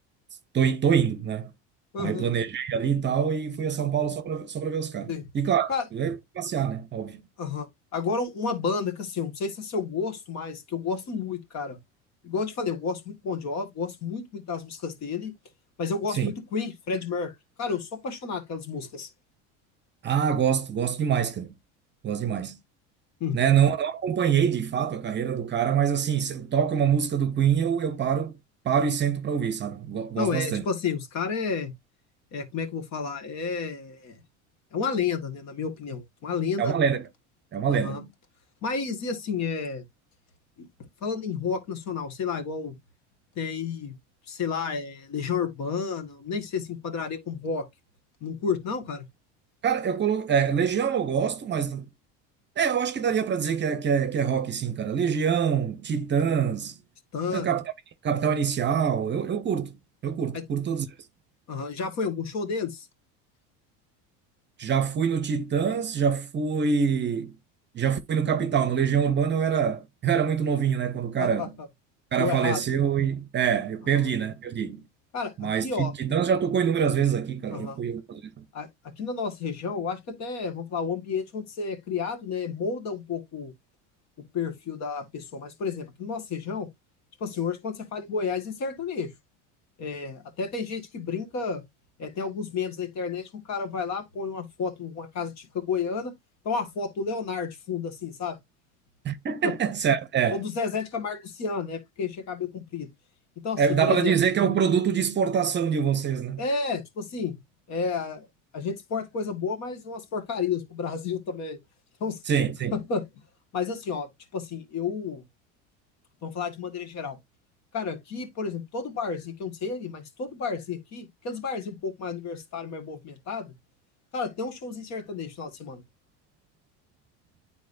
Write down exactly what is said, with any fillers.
Tô, in- tô indo, né? Aí Uhum. planejei ali e tal, e fui a São Paulo só pra, só pra ver os caras. Sim. E claro, Cara, eu ia passear, né? Óbvio. aham. Agora uma banda que assim, eu não sei se é seu gosto, mas que eu gosto muito, cara. Igual eu te falei, eu gosto muito do Bon Jovi, gosto muito, muito das músicas dele, mas eu gosto muito Sim. do Queen, Fred Mercury. Cara, eu sou apaixonado pelas músicas. Ah, gosto, gosto demais, cara. Gosto demais. Né? Uhum. Não, não acompanhei de fato a carreira do cara, mas assim, se toca uma música do Queen, eu, eu paro, paro e sento pra ouvir, sabe? Go- Não, Gosto é tipo bastante. assim, os caras é, é, como é que eu vou falar? É, é uma lenda, né, na minha opinião. Uma É uma lenda. lenda, cara. É uma lenda. Aham. Mas, e assim, é, falando em rock nacional, sei lá, igual tem aí, sei lá, é, Legião Urbana, nem sei se enquadraria como rock. Não curto, não, cara? Cara, eu colo... é, Legião eu gosto, mas é, eu acho que daria pra dizer que é, que é, que é rock, sim, cara. Legião, Titãs, é, Titãs. Capital, Capital Inicial, eu, eu curto, eu curto, Aí, curto todos eles. aham, já foi algum show deles? Já fui no Titãs, já fui, já fui no Capital. No Legião Urbana eu era, eu era muito novinho, né? Quando o cara, o cara Deu errado. faleceu e, é, eu Aham. perdi, né? Perdi. Cara, Mas aqui, Ti- ó. Titãs já tocou inúmeras vezes aqui, cara. Já Aham. fui eu fazer. A- Aqui na nossa região, eu acho que até, vamos falar, o ambiente onde você é criado, né, molda um pouco o perfil da pessoa. Mas, por exemplo, aqui na nossa região, tipo assim, hoje quando você fala de Goiás é sertanejo. É, até tem gente que brinca, é, tem alguns memes na internet que o cara vai lá, põe uma foto, uma casa típica goiana, então uma foto do Leonardo de fundo, assim, sabe? Certo, Ou do é. Zezé de Camargo e Luciano, né? Porque tinha cabelo comprido. Então, É, assim, dá por para exemplo, dizer que é o produto de exportação de vocês, né? é, tipo assim, é, a gente exporta coisa boa, mas umas porcarias pro Brasil também. Então, Sim, sim. mas assim, ó, tipo assim, eu. Vamos falar de maneira geral. Cara, aqui, por exemplo, todo barzinho, que eu não sei ali, mas todo barzinho aqui, aqueles barzinhos um pouco mais universitário, mais movimentado, cara, tem um showzinho sertanejo no final de semana.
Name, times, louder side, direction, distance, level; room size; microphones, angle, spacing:
voice 1, 0.5-1.5 2.0-7.2 16.1-16.3 20.0-21.5 22.0-22.6 23.3-28.4 28.6-30.6 36.6-37.1 37.5-38.1 49.6-51.9 52.6-56.7 57.3-57.6 58.0-59.7 60.0-60.9 64.6-67.3 67.7-71.5 72.1-74.8 75.4-78.4 99.0-100.4 103.6-106.4 112.3-112.7, right 7 dB, 30° right, 0.8 m, -25 dB
voice 2, 1.9-2.3 5.1-5.3 5.7-5.9 7.4-11.8 12.2-15.3 15.8-19.1 23.2-23.6 30.2-31.7 32.3-34.2 34.7-36.8 37.7-38.0 38.6-39.8 40.6-40.7 41.0-42.8 43.4-44.0 44.3-47.7 48.2-49.1 57.1-57.5 61.5-62.9 71.2-71.7 72.2-72.6 75.1-75.9 77.5-77.8 78.5-78.7 79.0-83.5 84.3-86.7 87.2-89.1 89.8-91.7 92.0-96.1 96.4-98.4 99.4-99.5 100.3-102.9 103.4-104.1 106.4-107.4 107.7-108.3 108.5-111.6 112.0-112.2 112.7-113.0 113.5-115.2 116.2-117.2 117.7-123.5 124.1-125.8, left 5 dB, 50° left, 1.8 m, -31 dB
9.2 x 4.2 x 2.6 m
supercardioid pair, 110°, 35 cm